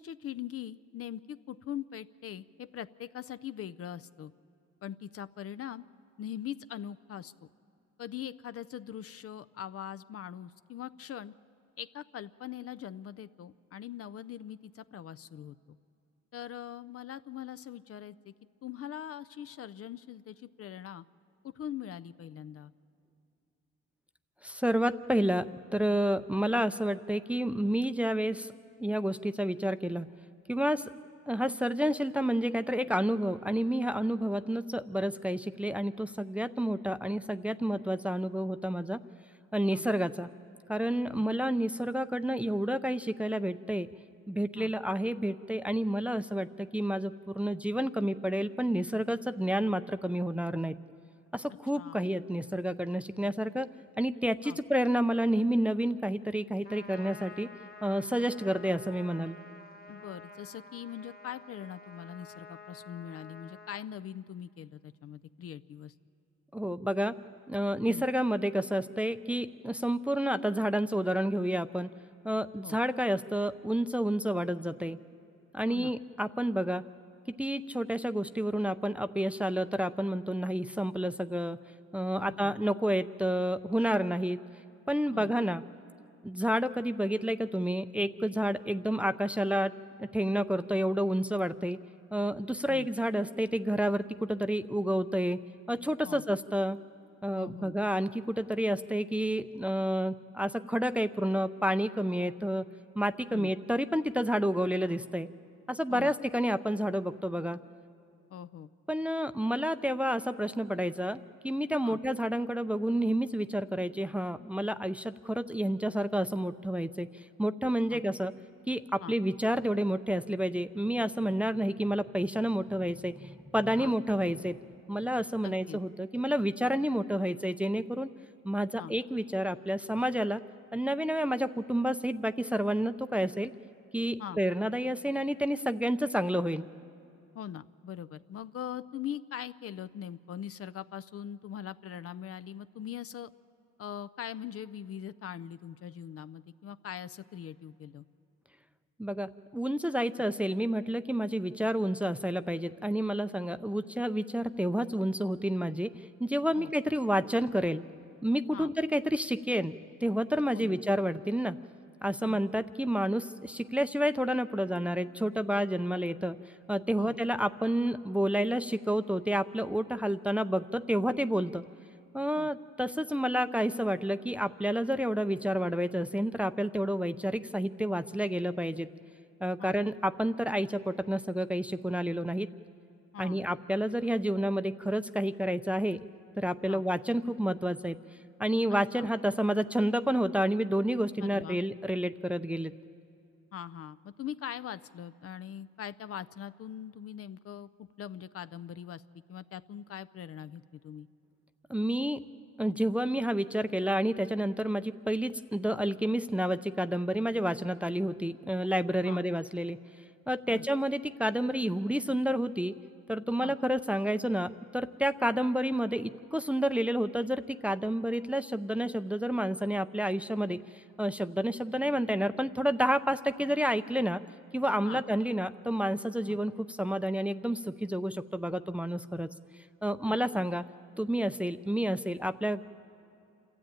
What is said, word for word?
ची ठिणगी नेमकी कुठून पेटते हे प्रत्येकासाठी वेगळं असतं, पण तिचा परिणाम नेहमीच अनोखा असतो. कधी एखाद्याचं दृश्य, आवाज, माणूस किंवा क्षण एका कल्पनेला जन्म देतो आणि नवनिर्मितीचा प्रवास सुरू होतो. तर अ, मला तुम्हाला असं विचारायचं आहे, की तुम्हाला अशी सर्जनशीलतेची प्रेरणा कुठून मिळाली पहिल्यांदा? सर्वात पहिला तर अ, मला असं वाटतंय, की मी ज्यावेळेस ह्या गोष्टीचा विचार केला किंवा स हा सर्जनशीलता म्हणजे काय तर एक अनुभव आणि मी ह्या अनुभवातूनच बरंच काही शिकले आणि तो सगळ्यात मोठा आणि सगळ्यात महत्त्वाचा अनुभव होता माझा अ, निसर्गाचा. कारण मला निसर्गाकडनं एवढं काही शिकायला भेटतंय, हां. भेटलेलं आहे, भेटतंय आणि मला असं वाटतं, की माझं पूर्ण जीवन कमी पडेल, पण निसर्गाचं ज्ञान मात्र कमी होणार नाहीत. असं खूप अच्छा. काही आहेत निसर्गाकडनं शिकण्यासारखं आणि हां. त्याचीच प्रेरणा मला नेहमी नवीन काहीतरी, काहीतरी करण्यासाठी अ, सजेस्ट करते असं मी म्हणेल. बरं. जसं की म्हणजे काय प्रेरणा तुम्हाला निसर्गापासून मिळाली? म्हणजे काय नवीन तुम्ही केलं त्याच्यामध्ये क्रिएटिव्ह असं? हो, बघा अ, हं. निसर्गामध्ये कसं असतंय, की संपूर्ण आता झाडांचं उदाहरण घेऊया आपण. अ, हो. झाड काय असतं, उंच-उंच वाढत जातंय हो ना. आणि आपण बघा, किती छोट्याशा गोष्टीवरून आपण अपयश आलं, तर आपण म्हणतो, "नाही, संपलं सगळं, अ, आता हो. नको आहेत, अ, होणार नाहीत." पण हो. बघा ना, झाड कधी बघितलंय का तुम्ही? एक झाड एकदम आकाशाला ठेंगणं करतं, एवढं उंच वाढतंय. अ, दुसरं हो. एक झाड असते, ते घरावरती कुठेतरी उगवतंय. अ, हो. छोटंसंच असतं. अ, हो, हो. बघा आणखी कुठेतरी असतंय, की अ, असं खडक आहे पूर्ण, पाणी कमी आहे, तर माती कमी हं. आहे, तरी पण तिथं झाड उगवलेलं दिसतंय. असं हो ना. बऱ्याच ठिकाणी आपण झाडं बघतो बघा. हो, हो. पण अ, मला तेव्हा असा प्रश्न पडायचा, की मी त्या हां. मोठ्या झाडांकडे बघून नेहमीच विचार करायचे, हां, मला आयुष्यात खरंच ह्यांच्यासारखं असं मोठं व्हायचंय. मोठं म्हणजे हां. कसं, की हां. आपले विचार तेवढे मोठे असले पाहिजे. मी असं म्हणणार नाही, की मला पैशानं मोठं व्हायचंय, पदानी हां. मोठं व्हायचंय. मला असं म्हणायचं अगदी. होतं, की मला विचारांनी मोठं व्हायचंय, जेणेकरून माझा हां. एक विचार आपल्या समाजाला आणि नव्या-नव्या माझ्या कुटुंबासहित बाकी सर्वांना तो काय असेल, की हां. प्रेरणादायी असेल आणि त्यांनी सगळ्यांचं चांगलं होईल. हो ना. बरोबर. मग अ, तुम्ही काय केलत नेमकं? निसर्गापासून तुम्हाला प्रेरणा मिळाली. मग तुम्ही असं अ, काय म्हणजे विविधता आणली तुमच्या जीवनामध्ये किंवा काय असं क्रिएटिव्ह केलं? बघा, उंच जायचं असेल, मी म्हटलं, की माझे विचार उंच असायला पाहिजेत आणि मला सांगा, उच्च विचार तेव्हाच उंच होतील माझे, जेव्हा मी हो. काहीतरी वाचन करेल, मी हां. कुठून तरी काहीतरी शिकेन, तेव्हा तर हो माझे ना. विचार वाढतील ना. असं हो. म्हणतात, की माणूस शिकल्याशिवाय थोडा ना पुढे जाणार आहे. छोटं बाळ जन्माला येतं, अ, तेव्हा हो. त्याला आपण बोलायला शिकवतो, ते आपलं ओठ हालताना बघतं, तेव्हा ते बोलतं. हो. अ, तसंच मला काहीसं वाटलं, की आपल्याला जर एवढा विचार वाढवायचा असेल, तर आपल्याला तेवढं वैचारिक साहित्य वाचल्या गेलं पाहिजेत. अ, हां. कारण आपण तर आईच्या पोटातनं सगळं काही शिकून आलेलो नाहीत आणि हां. आपल्याला जर ह्या जीवनामध्ये खरंच काही करायचं आहे, तर आपल्याला हां. वाचन खूप महत्त्वाचं आहे आणि वाचन अच्छा. हा तसा माझा छंद पण होता आणि मी दोन्ही गोष्टींना अरे वाह! रेल रिलेट करत गेलेत. हां, हां. मग तुम्ही काय वाचलत आणि काय त्या वाचनातून तुम्ही नेमकं कुठलं म्हणजे कादंबरी वाचली किंवा त्यातून काय प्रेरणा घेतली तुम्ही? मी अ, जेव्हा मी हा विचार केला आणि त्याच्यानंतर माझी पहिलीच द अल्केमिस्ट नावाची कादंबरी माझ्या वाचनात आली होती. अ, हां. लायब्ररीमध्ये वाचलेली. अ, बरं. त्याच्यामध्ये ती कादंबरी एवढी सुंदर होती, तर तुम्हाला हां. खरं सांगायचं ना, तर त्या कादंबरीमध्ये इतकं सुंदर लिहिलेलं होतं, जर ती कादंबरीतला शब्द ना शब्द जर माणसाने आपल्या आयुष्यामध्ये अ, शब्द ना शब्द नाही म्हणता येणार, पण थोडं दहा ते पाच टक्के जरी ऐकले ना किंवा हां. अंमलात आणली ना, तर माणसाचं हां. जीवन खूप समाधानी आणि एकदम सुखी जगू शकतो बघा तो माणूस खरंच. अ, मला सांगा तुम्ही असेल, मी असेल, आपल्या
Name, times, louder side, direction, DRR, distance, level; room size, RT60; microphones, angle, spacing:
voice 1, 0.0-4.3 4.8-5.8 6.2-7.3 8.0-11.3 11.8-15.8 16.3-18.3 18.6-21.1 21.4-22.7 39.7-39.8 41.0-41.3 44.6-44.7 51.8-52.0 54.4-54.6 59.9-65.9 67.9-68.0 72.6-72.8 75.7-75.9 82.2-82.5 85.1-85.3 92.7-92.9 96.0-96.2 97.4-97.8 103.3-103.5 105.9-106.1 108.3-108.7 111.8-112.0 117.9-118.0 119.0-119.1 123.8-123.9 125.4-125.8 128.8-128.9 134.2-134.4 137.3-143.3 143.8-148.0 156.5-156.7 158.5-158.7 160.5-160.8 162.2-162.4 167.0-167.2 172.3-172.5 179.6-179.8 183.1-183.4 186.7-186.8 188.9-189.1 191.2-191.6 193.5-199.0 199.3-201.1 209.0-209.3 210.5-210.7 213.4-213.5 224.8-225.0 226.3-226.4 230.1-230.2, left 10 dB, 50° left, 14 dB, 0.5 m, -42 dB
voice 2, 24.4-25.5 25.7-28.5 28.8-30.1 30.5-30.8 31.3-39.0 39.5-40.3 40.7-43.9 44.3-50.8 51.3-53.7 54.0-57.5 57.8-59.4 66.5-67.1 67.5-71.9 72.2-75.0 75.5-76.8 77.4-81.6 81.9-84.4 84.9-85.6 86.2-89.7 90.0-91.8 92.1-95.4 95.7-96.8 97.2-102.6 103.0-105.3 105.7-107.6 108.9-117.1 117.4-118.3 118.7-124.6 124.9-128.1 128.4-130.4 130.7-133.5 133.9-136.7 149.0-155.9 156.2-157.9 158.2-161.6 162.0-166.4 166.7-171.6 172.1-178.9 179.4-182.5 183.2-186.0 186.4-188.0 188.4-192.7 201.7-202.2 202.6-209.8 210.3-212.7 213.1-220.6 221.0-224.2 224.5-229.3 229.8-230.6 231.0-232.6, equal, 5° right, 10 dB, 0.5 m, -30 dB
Trumpet, 56.6-63.9, left 3 dB, 30° left, 1.3 m, -50 dB
27.5 x 13.0 x 9.0 m, 2.6 s
cardioid pair, 90°, 30 cm